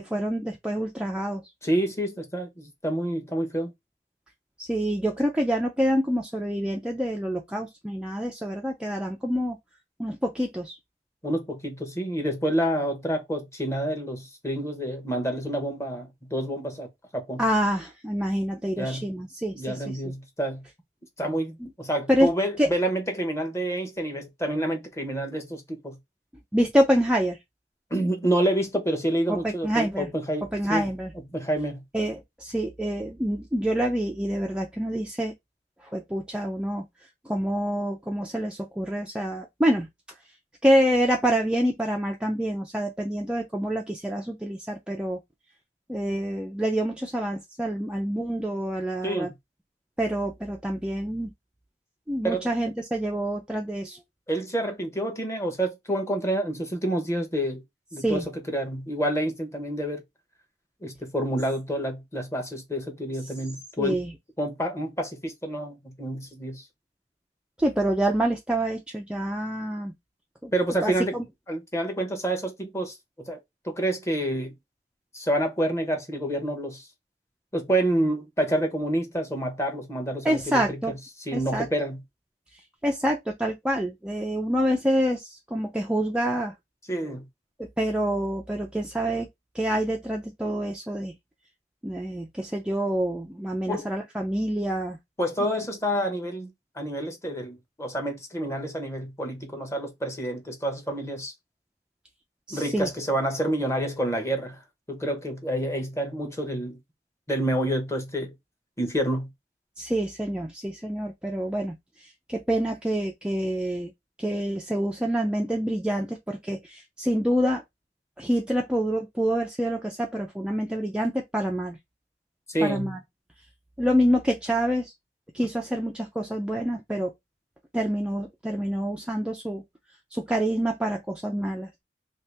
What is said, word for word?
fueron después ultrajados. Sí, sí, está, está, muy, está muy feo. Sí, yo creo que ya no quedan como sobrevivientes del Holocausto ni nada de eso, ¿verdad? Quedarán como unos poquitos. Unos poquitos, sí. Y después la otra cochinada de los gringos de mandarles una bomba, dos bombas a, a Japón. Ah, imagínate, Hiroshima. Ya, sí, ya sí, sí, sí. Está, está muy... O sea, pero tú ves, que... ves la mente criminal de Einstein y ves también la mente criminal de estos tipos. ¿Viste Oppenheimer? No la he visto, pero sí he leído Oppenheimer, mucho de Oppenheimer. Oppenheimer. Sí, Oppenheimer. Eh, sí eh, yo la vi y de verdad que uno dice, fue pucha, uno, ¿cómo, cómo se les ocurre? O sea, bueno, es que era para bien y para mal también, o sea, dependiendo de cómo la quisieras utilizar, pero eh, le dio muchos avances al, al mundo, a la, sí. a la, pero, pero también pero, mucha gente se llevó tras de eso. Él se arrepintió, tiene, o sea, estuvo en contra en sus últimos días de... de sí. todo eso que crearon. Igual Einstein también de haber este, formulado todas la, las bases de esa teoría también. Sí. Un, un pacifista, ¿no? En esos días. Sí, pero ya el mal estaba hecho, ya... Pero pues al final, de, como... al final de cuentas a esos tipos, o sea, ¿tú crees que se van a poder negar si el gobierno los, los pueden tachar de comunistas o matarlos o mandarlos a las eléctricas si exacto. no cooperan? Exacto, tal cual. Eh, uno a veces como que juzga... Sí. Pero, pero quién sabe qué hay detrás de todo eso de, de qué sé yo, amenazar a la familia. Pues todo eso está a nivel, a nivel este del, o sea, mentes criminales a nivel político, no o sea, los presidentes, todas las familias ricas sí. que se van a hacer millonarias con la guerra. Yo creo que ahí, ahí está mucho del, del meollo de todo este infierno. Sí, señor, sí, señor, pero bueno, qué pena que, que que se usen las mentes brillantes, porque sin duda Hitler pudo, pudo haber sido lo que sea, pero fue una mente brillante para mal. Sí. Para mal. Lo mismo que Chávez, quiso hacer muchas cosas buenas, pero terminó, terminó usando su, su carisma para cosas malas.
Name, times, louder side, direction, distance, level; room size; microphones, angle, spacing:
voice 1, 0.0-1.4 4.7-9.6 10.0-10.8 17.4-19.5 21.6-21.7 22.1-22.3 22.6-22.7 26.5-27.4 29.3-30.1 30.5-31.1 31.9-35.3 35.9-36.8 37.3-39.9 40.6-45.2 45.9-49.3 50.0-51.3 52.1-54.0 58.0-58.3 63.8-64.1 67.6-69.9 70.4-70.5 70.8-71.2 80.2-80.9 81.3-81.7 82.8-86.5 87.8-89.3 89.6-91.1 91.8-95.0 102.5-102.9 109.8-111.8 112.3-113.9 114.2-117.6 118.2-121.8 122.6-123.0 123.8-124.9 125.3-127.1 127.7-129.6 130.1-131.7, equal, 5° right, 0.4 m, -26 dB
voice 2, 1.6-3.7 11.2-17.4 18.8-19.1 19.5-20.6 21.2-26.0 27.9-30.9 31.3-31.8 49.0-49.3 52.2-52.5 54.3-57.6 57.9-60.0 60.8-64.0 64.4-66.6 70.5-71.1 71.5-73.4 73.6-74.5 75.1-76.9 77.5-82.0 86.9-87.3 93.7-93.9 95.2-96.5 96.8-101.3 102.5-104.6 104.9-106.8 107.3-108.3 108.8-109.3 122.5-122.9, right 1 dB, 15° left, 0.9 m, -28 dB
2.8 x 2.8 x 3.3 m
head